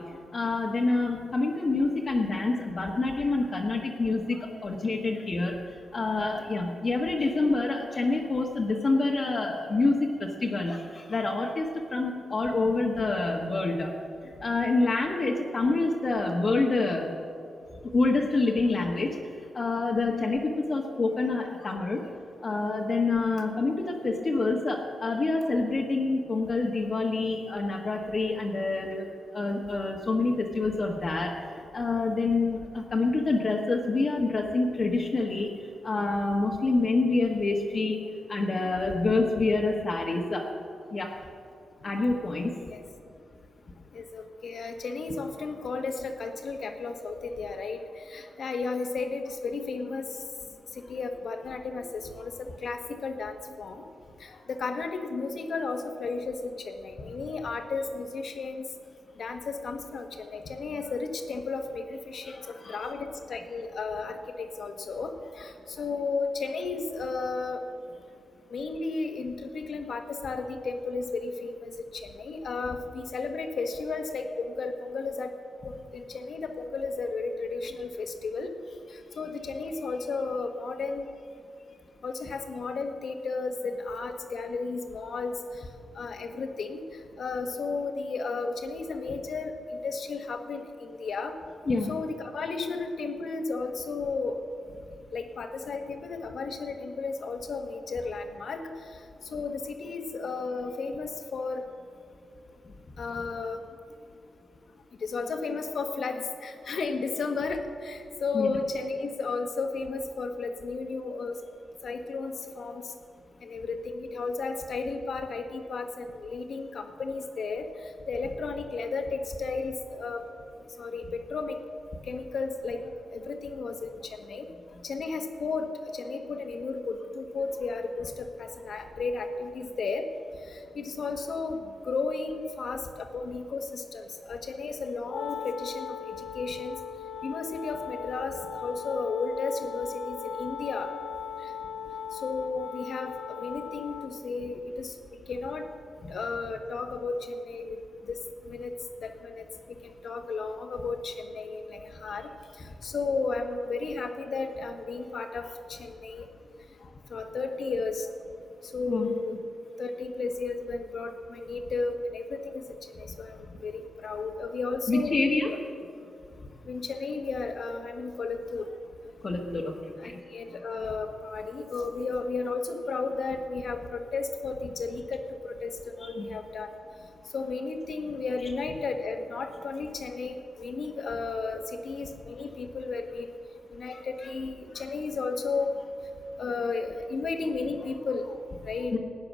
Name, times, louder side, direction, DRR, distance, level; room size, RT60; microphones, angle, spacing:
voice 1, 0.0-5.6 5.9-13.9 14.2-17.1 17.9-19.2 19.5-22.0 22.4-31.5 31.7-35.5 35.8-38.0 38.3-40.5 40.9-41.1 41.8-42.6 62.2-62.9 91.6-91.9 102.6-102.7 108.3-108.5 112.4-112.5 158.9-159.1 164.9-165.5 169.2-170.2 176.0-176.3 188.9-189.0, left 3 dB, 40° left, -2 dB, 1.3 m, -27 dB
voice 2, 43.9-50.2 50.7-53.9 54.2-58.7 59.2-67.6 68.5-75.3 75.6-78.5 78.9-81.0 82.0-85.3 85.9-91.4 91.9-94.4 95.1-101.6 103.0-103.6 105.0-111.4 111.8-112.9 113.4-120.2 120.8-121.6 122.1-124.5 124.8-130.1 130.5-136.8 137.2-140.9 141.4-141.5 142.1-144.9 145.3-145.7 146.1-147.8 148.0-148.7 149.0-149.4 149.8-152.3 152.6-156.3 157.1-158.1 158.7-159.4 159.8-165.2 165.5-165.6 166.7-168.7 170.0-176.7 177.3-183.4 183.7-185.7 186.4-188.9, left 4 dB, 60° left, 5 dB, 1.3 m, -33 dB
Wind instrument woodwind instrument, 135.1-144.3, left 8 dB, 85° left, 0.4 m, -39 dB
17.0 x 9.6 x 6.2 m, 2.4 s
wide cardioid pair, 120°, 0 cm